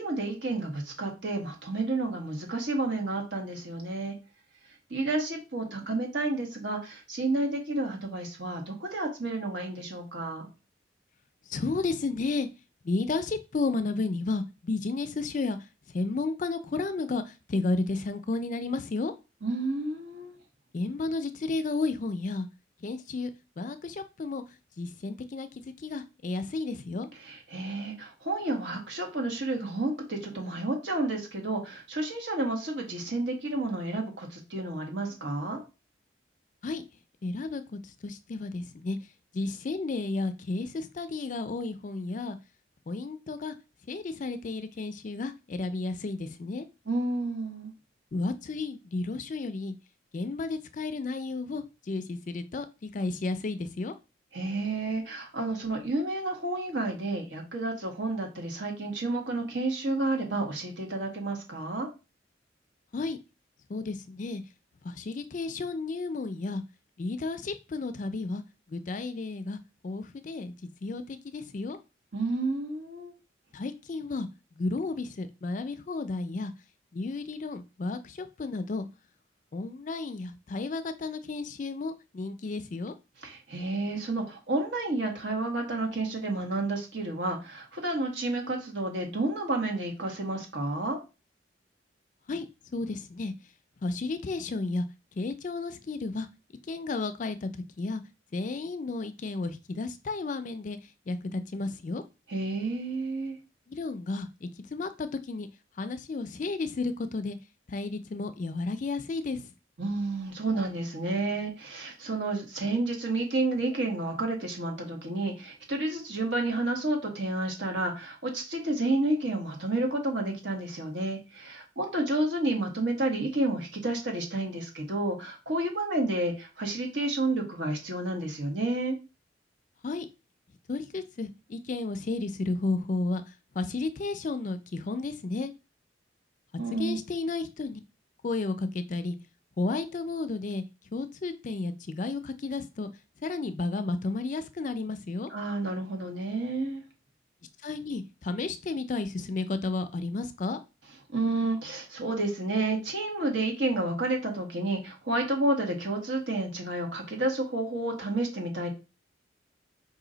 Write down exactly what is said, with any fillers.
ームで意見がぶつかってまとめるのが難しい場面があったんですよね。リーダーシップを高めたいんですが、信頼できるアドバイスはどこで集めるのがいいんでしょうか？そうですね。リーダーシップを学ぶには、ビジネス書や専門家のコラムが手軽で参考になりますよ。うーん。現場の実例が多い本や研修、ワークショップも実践的な気づきが得やすいですよ。えー、本やワークショップの種類が多くてちょっと迷っちゃうんですけど、初心者でもすぐ実践できるものを選ぶコツっていうのはありますか？はい、選ぶコツとしてはですね、実践例やケーススタディが多い本やポイントが整理されている研修が選びやすいですね。うーん。分厚い理論書より現場で使える内容を重視すると理解しやすいですよ。へえ、あの、その有名な本以外で役立つ本だったり、最近注目の研修があれば教えていただけますか？はい、そうですね。ファシリテーション入門やリーダーシップの旅は具体例が豊富で実用的ですよ。うーん。最近はグロービス学び放題やニュー理論ワークショップなどオンラインや対話型の研修も人気ですよ。へえ、そのオンラインや対話型の研修で学んだスキルは、普段のチーム活動でどんな場面で活かせますか？はい、そうですね。ファシリテーションや傾聴のスキルは意見が分かれた時や全員の意見を引き出したい場面で役立ちますよ。へえ。議論が行き詰まった時に話を整理することで対立も和らげやすいです。うーん、そうなんですね。その先日ミーティングで意見が分かれてしまった時に、一人ずつ順番に話そうと提案したら、落ち着いて全員の意見をまとめることができたんですよね。もっと上手にまとめたり、意見を引き出したりしたいんですけど、こういう場面でファシリテーション力が必要なんですよね。はい、一人ずつ意見を整理する方法はファシリテーションの基本ですね。発言しうん。ていない人に声をかけたり、ホワイトボードで共通点や違いを書き出すと、さらに場がまとまりやすくなりますよ。ああ、なるほどね。実際に試してみたい進め方はありますか？うーん、そうですね。チームで意見が分かれた時に、ホワイトボードで共通点や違いを書き出す方法を試してみたい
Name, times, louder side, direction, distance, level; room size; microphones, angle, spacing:
voice 1, 0.0-4.1 4.9-10.5 19.4-20.4 27.2-35.6 46.9-47.7 54.3-61.9 72.1-73.1 83.2-91.0 102.3-103.4 109.8-129.0 136.6-137.0 145.3-146.8 151.1-158.7, right 2 dB, 70° right, 1.4 m, -30 dB
voice 2, 11.5-12.5 12.8-15.6 15.9-19.1 20.7-22.5 22.8-23.3 23.6-24.4 24.8-27.1 36.6-36.9 37.2-39.0 39.3-42.4 42.9-43.5 43.9-46.7 48.1-49.8 50.1-53.9 62.9-63.2 63.7-64.4 64.8-66.6 67.0-68.4 68.7-69.6 69.8-70.5 70.8-71.8 73.5-74.3 74.6-76.5 76.9-78.9 79.5-82.9 92.3-93.3 93.8-94.9 95.2-96.3 96.7-98.0 98.3-100.8 101.1-102.0 103.7-105.5 105.8-107.4 107.7-109.5 129.8-130.1 130.7-133.2 133.6-135.5 136.8-137.8 138.2-139.2 139.6-140.6 140.9-142.9 143.2-145.3 147.6-150.6, left 3 dB, 40° left, 0.4 m, -32 dB
4.9 x 2.6 x 3.9 m
head